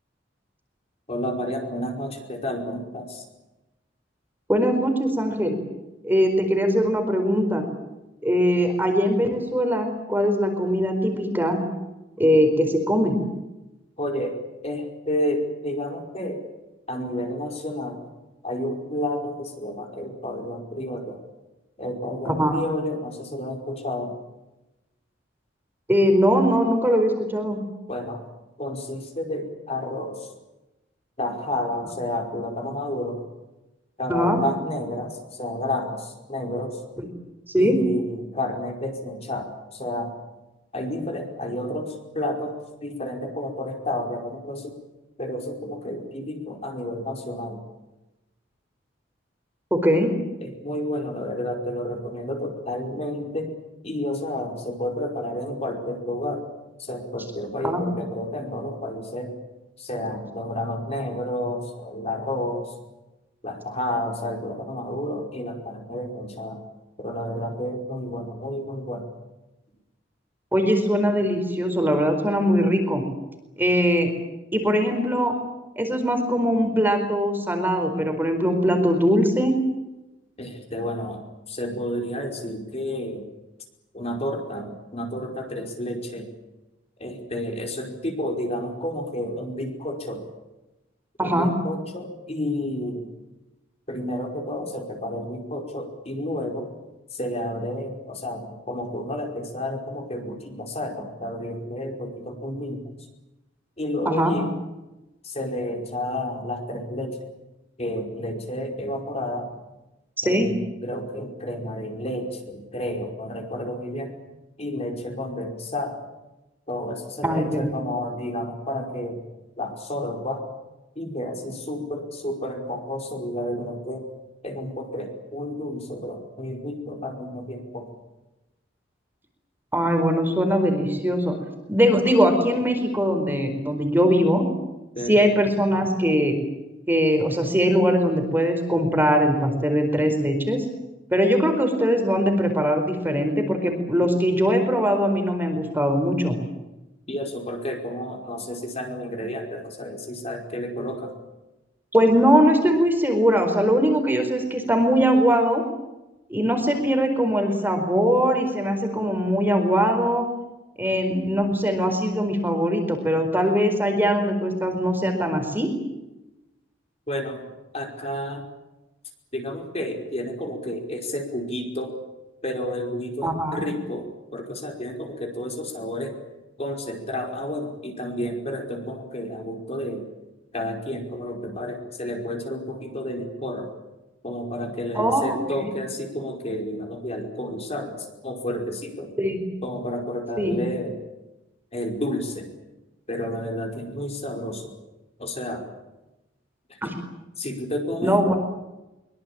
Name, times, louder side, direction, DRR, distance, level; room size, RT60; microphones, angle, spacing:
voice 1, 1.1-3.2 14.0-14.3 14.6-16.4 16.9-18.0 18.4-21.2 21.8-24.1 27.9-28.2 28.6-30.3 31.2-33.2 34.0-36.8 37.6-40.2 40.7-42.5 42.8-44.7 45.2-47.6 50.4-53.5 53.8-56.5 56.8-59.3 59.8-62.7 63.4-66.6 67.0-69.1 80.4-83.3 83.9-86.3 87.0-90.2 91.2-93.1 93.9-96.7 97.1-102.8 103.8-104.5 105.2-107.3 107.8-109.6 110.2-110.6 110.8-114.1 114.6-116.0 116.7-119.2 119.6-120.4 121.0-124.0 124.4-127.9 135.0-135.2 147.1-151.2 167.1-167.5 167.7-168.4 169.3-172.0 172.4-176.2 176.6-180.1 180.5-183.7 184.2-189.1 189.6-191.0 191.7-192.5 193.1-194.7 195.2-195.7 196.8-197.0 197.4-198.2, left 1 dB, 35° left, 2 dB, 5.2 m, -30 dB
voice 2, 4.5-5.6 6.0-7.6 8.2-11.6 12.2-13.1 22.2-22.6 25.9-27.6 34.1-34.4 37.0-37.1 37.5-37.8 49.7-50.1 57.6-57.8 70.5-73.0 73.6-74.1 74.5-75.4 75.8-79.5 91.2-91.5 104.0-104.3 110.2-110.5 117.2-117.7 129.7-131.3 131.7-134.4 135.0-136.3 136.9-140.6 141.1-146.4 151.9-155.6 156.3-160.3 160.8-165.7 173.2-173.6 184.9-185.7 189.2-189.4 190.4-190.5 196.8-196.9 198.0-198.4, equal, 10° right, 5 dB, 4.6 m, -21 dB
24.0 x 23.5 x 8.8 m, 0.99 s
head